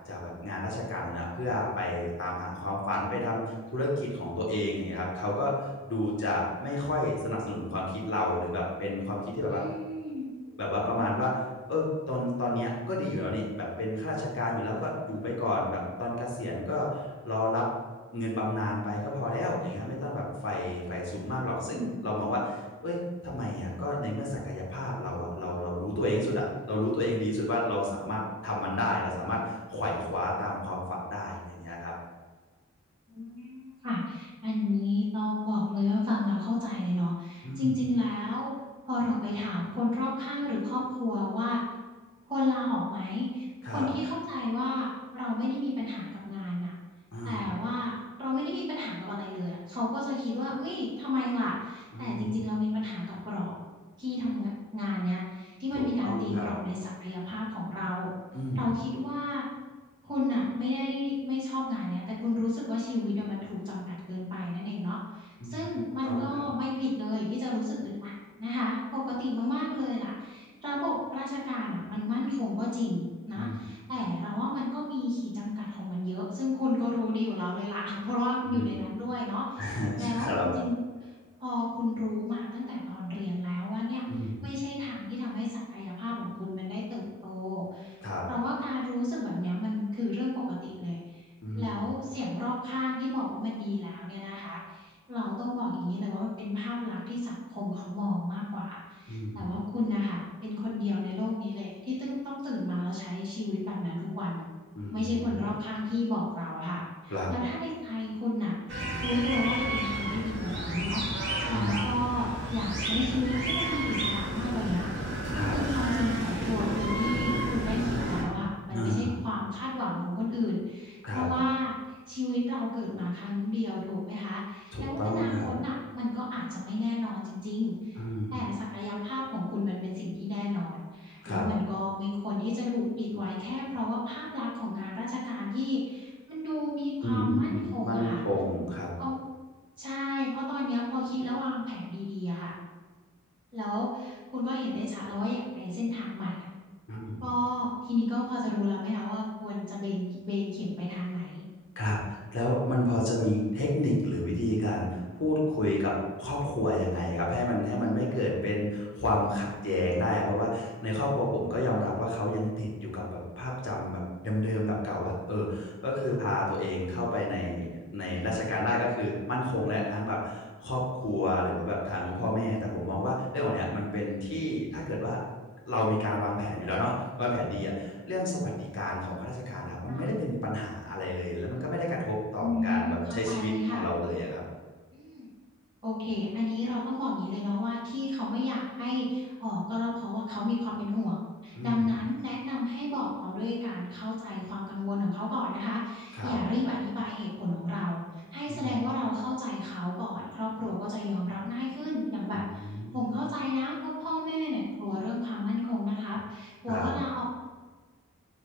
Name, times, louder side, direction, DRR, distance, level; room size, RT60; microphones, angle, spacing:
voice 1, 0.1-9.6 10.6-11.4 11.7-17.7 18.1-31.9 37.4-37.8 43.6-43.9 47.1-47.4 51.9-52.3 55.7-56.5 58.3-58.7 65.4-65.6 66.0-66.4 73.3-73.6 78.5-78.7 79.6-80.5 84.1-84.4 88.0-88.2 91.4-91.8 99.1-99.5 104.8-105.5 107.1-107.3 111.5-111.8 115.3-115.6 118.7-119.1 121.0-121.3 124.7-125.5 128.0-128.4 131.2-131.4 137.0-138.9 146.9-147.2 151.8-175.2 175.7-184.4 191.5-191.9 196.1-196.3 198.5-198.8 202.3-203.0 206.7-206.9, left 1 dB, 60° left, -3 dB, 0.9 m, -31 dB
voice 2, 9.5-10.3 33.1-38.5 38.8-41.6 42.3-44.9 45.1-46.7 47.2-47.9 48.2-53.5 54.0-58.1 58.5-59.4 60.0-68.1 68.4-81.1 81.4-84.0 84.4-88.0 88.3-91.2 91.5-104.4 104.9-108.5 109.0-114.9 115.3-128.0 128.3-138.2 139.0-139.2 139.8-142.5 143.5-146.5 147.2-151.4 179.9-180.0 182.4-183.9 184.9-185.3 185.8-191.2 191.4-198.0 198.3-207.2, left 2 dB, 20° right, -7 dB, 1.2 m, -32 dB
sound 1, 108.7-118.2, right 1 dB, 55° right, 0.9 m, -31 dB
4.8 x 2.6 x 3.1 m, 1.3 s
head